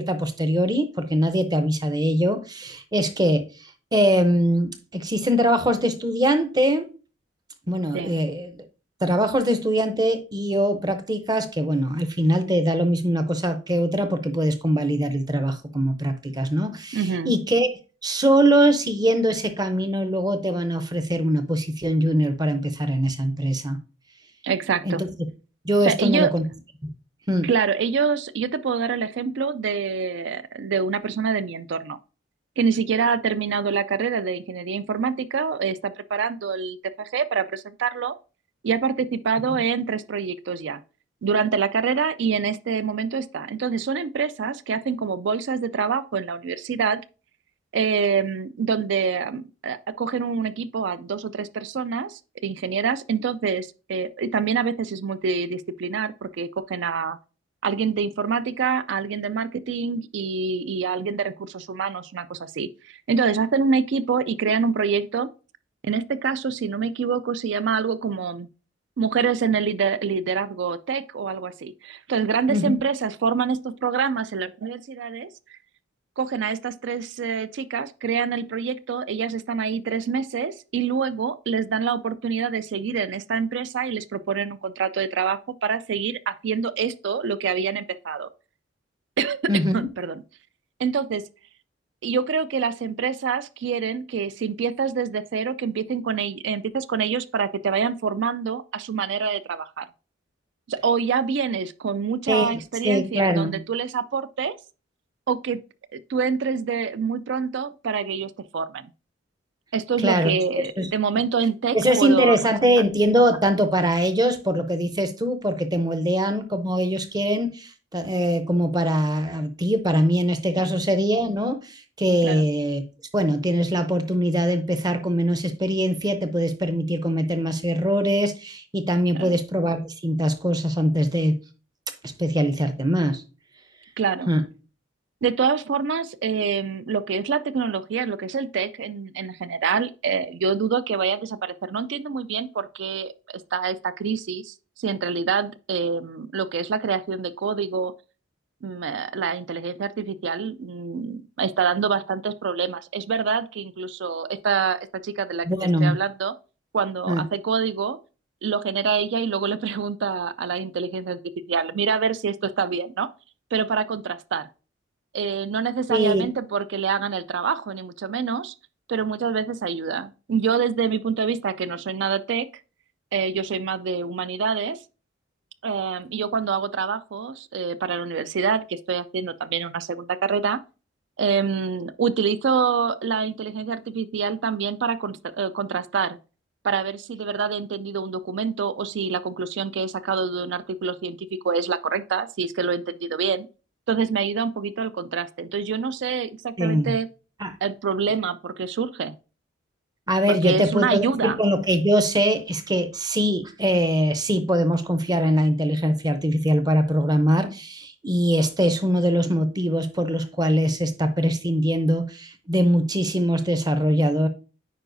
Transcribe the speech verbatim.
a posteriori, porque nadie te avisa de ello, es que eh, existen trabajos de estudiante, bueno, sí. eh, trabajos de estudiante y o prácticas que, bueno, al final te da lo mismo una cosa que otra porque puedes convalidar el trabajo como prácticas, ¿no? Uh-huh. Y que solo siguiendo ese camino luego te van a ofrecer una posición junior para empezar en esa empresa. Exacto. Entonces, yo esto o sea, no ellos, lo conozco. Hmm. Claro, ellos, yo te puedo dar el ejemplo de, de una persona de mi entorno que ni siquiera ha terminado la carrera de ingeniería informática, está preparando el T F G para presentarlo y ha participado en tres proyectos ya durante la carrera y en este momento está. Entonces, son empresas que hacen como bolsas de trabajo en la universidad Eh, donde eh, cogen un equipo a dos o tres personas, ingenieras, entonces eh, también a veces es multidisciplinar porque cogen a alguien de informática, a alguien de marketing y, y a alguien de recursos humanos, una cosa así. Entonces hacen un equipo y crean un proyecto, en este caso, si no me equivoco, se llama algo como Mujeres en el Liderazgo Tech o algo así. Entonces grandes uh-huh. empresas forman estos programas en las universidades, cogen a estas tres eh, chicas, crean el proyecto, ellas están ahí tres meses y luego les dan la oportunidad de seguir en esta empresa y les proponen un contrato de trabajo para seguir haciendo esto, lo que habían empezado. Uh-huh. Perdón. Entonces, yo creo que las empresas quieren que si empiezas desde cero, que empiecen con ellos, empieces con ellos para que te vayan formando a su manera de trabajar. O sea, o ya vienes con mucha sí, experiencia sí, claro. donde tú les aportes o que tú entres de muy pronto para que ellos te formen. Esto es claro, lo que es, de momento en Tech... Eso es interesante, hacer. Entiendo, tanto para ellos, por lo que dices tú, porque te moldean como ellos quieren, eh, como para ti, para mí en este caso sería, ¿no? Que, claro. bueno, tienes la oportunidad de empezar con menos experiencia, te puedes permitir cometer más errores y también claro. puedes probar distintas cosas antes de especializarte más. Claro. Ah. De todas formas, eh, lo que es la tecnología, lo que es el tech en, en general, eh, yo dudo que vaya a desaparecer. No entiendo muy bien por qué está esta crisis, si en realidad eh, lo que es la creación de código, la inteligencia artificial está dando bastantes problemas. Es verdad que incluso esta, esta chica de la que bueno. te estoy hablando, cuando ah. hace código, lo genera ella y luego le pregunta a la inteligencia artificial, mira a ver si esto está bien, ¿no? Pero para contrastar. Eh, no necesariamente sí. porque le hagan el trabajo, ni mucho menos, pero muchas veces ayuda. Yo desde mi punto de vista, que no soy nada tech, eh, yo soy más de humanidades, eh, y yo cuando hago trabajos eh, para la universidad, que estoy haciendo también una segunda carrera, eh, utilizo la inteligencia artificial también para contrastar, para ver si de verdad he entendido un documento o si la conclusión que he sacado de un artículo científico es la correcta, si es que lo he entendido bien. Entonces me ayuda un poquito al contraste. Entonces yo no sé exactamente mm. el problema por qué surge. A ver, yo te puedo decir que lo que yo sé es que sí, eh, sí podemos confiar en la inteligencia artificial para programar y este es uno de los motivos por los cuales se está prescindiendo de muchísimos desarrolladores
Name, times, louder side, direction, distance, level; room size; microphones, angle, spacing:
voice 1, 0.0-6.9 7.7-8.6 9.0-17.7 18.0-23.8 24.9-25.1 25.6-26.4 26.8-26.9 27.3-27.5 72.5-72.7 89.5-89.9 102.3-103.6 110.0-110.3 110.8-110.9 111.7-122.8 123.1-131.4 132.0-133.2 134.3-134.4 155.5-155.9 157.1-157.2 165.9-166.3 196.6-196.9 197.4-197.5 200.1-214.3, equal, 20° right, 0.6 m, -22 dB
voice 2, 16.9-17.4 24.4-25.0 25.8-26.3 27.4-32.0 32.6-38.1 38.6-40.8 41.2-47.0 47.7-57.2 57.6-65.3 65.8-68.5 69.0-75.6 76.2-88.3 89.2-89.4 89.7-90.2 90.8-91.2 92.0-99.9 100.7-104.6 105.3-105.6 105.9-108.9 109.7-112.5 120.6-120.8 122.2-122.4 129.1-129.3 134.0-134.3 135.2-143.1 143.5-147.9 148.6-155.5 155.8-156.3 156.7-158.0 158.4-161.2 161.5-163.1 163.5-164.5 165.1-168.5 168.9-172.5 173.1-174.8 175.6-180.6 181.2-186.2 186.6-193.5 193.9-197.1 197.6-199.2 200.3-201.4, right 6 dB, 60° right, 0.4 m, -26 dB
9.2 x 4.8 x 2.6 m
head